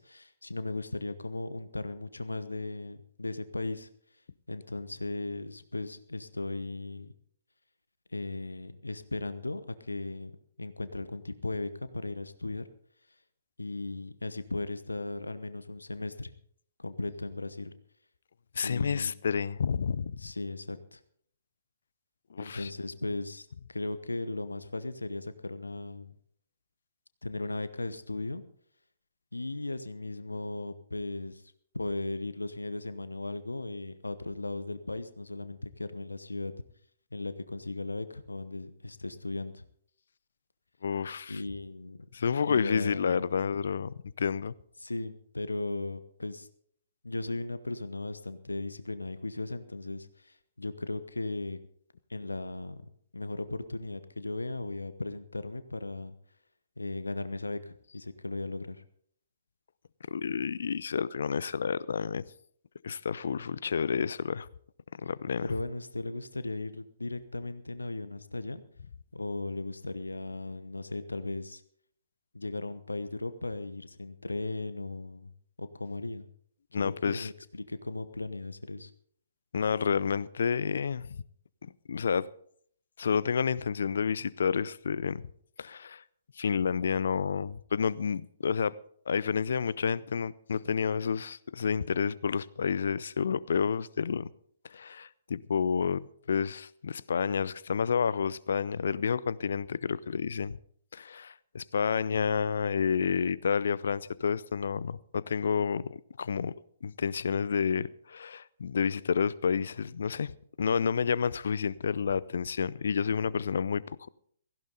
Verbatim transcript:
sino me gustaría como untarme mucho más de, de ese país. Entonces, pues estoy eh, esperando a que encuentre algún tipo de beca para ir a estudiar y así poder estar al menos un semestre completo en Brasil. Y Semestre. sí, exacto. Uf, Entonces, pues creo que lo más fácil sería sacar una, tener una beca de estudio y asimismo, pues poder ir los fines de semana o algo eh, a otros lados del país, no solamente quedarme en la ciudad en la que consiga la beca o donde esté estudiando. uf. Y, Es un poco y difícil, la ya, verdad, pero entiendo. sí, pero pues yo soy una persona bastante disciplinada y juiciosa, entonces yo creo que en la mejor oportunidad que yo vea voy a presentarme para eh, ganarme esa beca y sé que lo voy a lograr. Y, y suerte con eso, la verdad, me- está full, full chévere eso, la, la plena. Pero bueno, ¿a usted le gustaría ir directamente en avión hasta allá? ¿O le gustaría, no sé, tal vez llegar a un país de Europa e irse en tren o, o cómo haría? No, Quiero que me pues, explique cómo planea hacer eso. no, realmente, o sea, solo tengo la intención de visitar este Finlandia, no, pues no, o sea, a diferencia de mucha gente, no, no he tenido esos, ese interés por los países europeos del tipo, pues, de España, los que están más abajo, España, del viejo continente, creo que le dicen. España, eh, Italia, Francia, todo esto, no, no, no tengo como intenciones de, de visitar a los países, no sé, no, no me llaman suficiente la atención y yo soy una persona muy poco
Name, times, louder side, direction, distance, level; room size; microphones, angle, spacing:
voice 1, 0.0-3.9 4.5-7.1 8.1-10.3 10.6-12.7 13.6-16.3 16.8-17.7 18.6-19.1 20.2-21.0 22.4-26.1 27.2-28.4 29.3-31.4 31.7-36.5 37.1-39.6 41.3-42.0 42.5-43.3 44.8-46.5 47.0-51.6 52.1-52.9 53.1-56.1 56.8-58.8 65.4-68.6 69.1-71.6 72.3-75.3 75.6-76.3 76.7-78.9, left 2 dB, 75° left, 1.0 m, -37 dB
voice 2, 18.6-20.2 22.3-22.7 40.8-41.4 42.1-44.5 60.1-62.2 62.8-64.5 65.0-65.5 76.7-77.3 79.5-81.2 81.6-82.3 83.0-85.2 85.6-86.0 86.4-88.7 89.1-94.3 94.7-100.6 100.9-106.5 106.8-110.3 110.6-114.1, left 6 dB, 55° left, 0.5 m, -30 dB
17.0 x 15.0 x 3.9 m
figure-of-eight pair, 125°, 0 cm